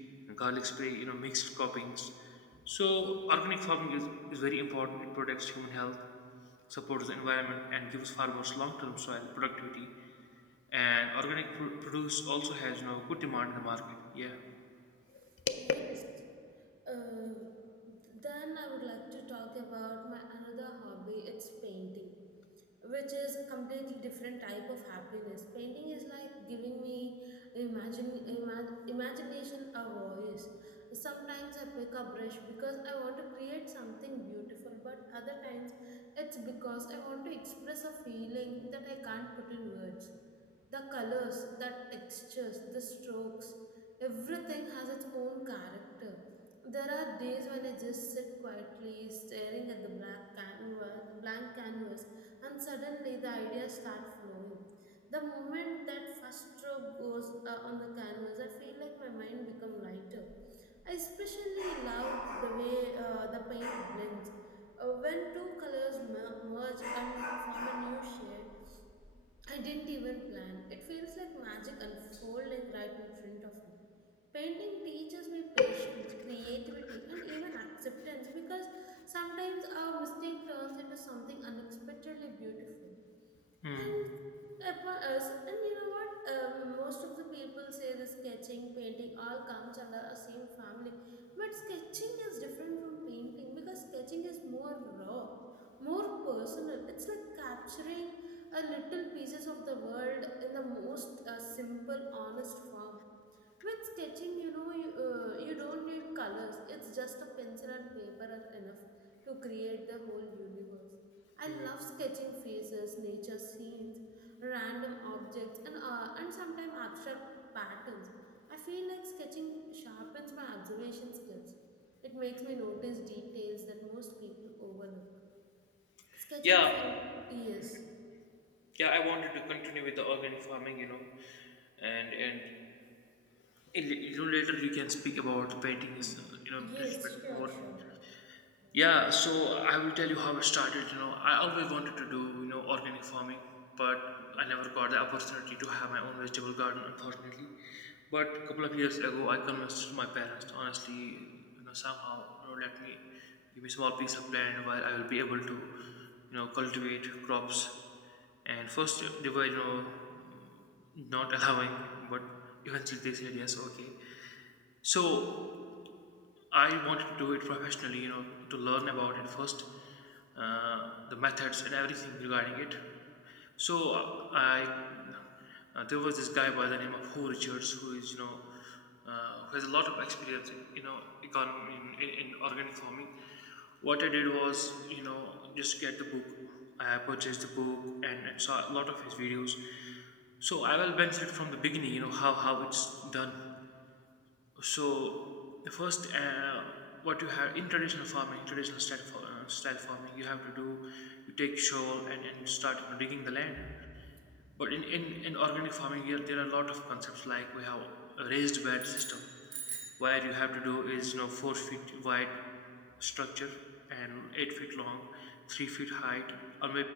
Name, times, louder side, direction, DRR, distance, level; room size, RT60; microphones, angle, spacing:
voice 1, 0.3-2.1 2.7-6.0 6.7-9.9 10.7-13.8 14.1-14.4 15.5-15.7 75.6-75.7 77.1-77.4 83.6-83.9 111.5-111.7 126.1-126.8 128.7-131.5 131.8-132.4 133.7-136.9 137.3-137.5 138.0-138.4 138.7-143.4 143.8-144.0 144.3-151.3 151.6-157.7 158.5-160.0 160.2-160.5 160.9-162.2 162.6-164.5 164.8-165.3 166.5-169.6 169.8-172.8 173.3-181.0 181.3-190.1 190.4-193.4 194.6-195.2 195.6-196.7 197.0-203.9 204.6-207.9 208.2-209.3 209.5-209.7 210.0-212.3 213.0-213.6 213.9-216.8, left 5 dB, 90° left, 9 dB, 0.5 m, -35 dB
voice 2, 15.6-15.9 16.9-17.5 17.9-22.1 22.8-40.1 40.7-43.5 44.0-46.2 46.6-54.6 55.1-60.3 60.6-64.3 64.8-68.8 69.5-73.7 74.3-82.9 83.7-84.1 84.6-95.3 95.6-103.0 103.6-108.8 109.2-110.9 111.4-117.2 117.5-118.1 118.5-121.5 122.0-125.0 126.1-126.9 127.3-127.8 136.0-136.2 136.6-137.8 138.6-138.8 144.2-144.4 148.7-148.8 203.6-203.7, right 2 dB, 50° right, 5 dB, 0.6 m, -42 dB
Dog, 60.2-60.4 60.8-62.7 63.6-63.9 65.9-66.1 66.8-70.1 70.4-70.5 71.0-71.1 71.8-72.2 72.5-72.8, left 1 dB, 50° left, 1.4 m, -43 dB
sound 1, 208.7-210.1, right 7 dB, 75° right, 0.9 m, -43 dB
6.5 x 5.8 x 5.7 m, 2.4 s
head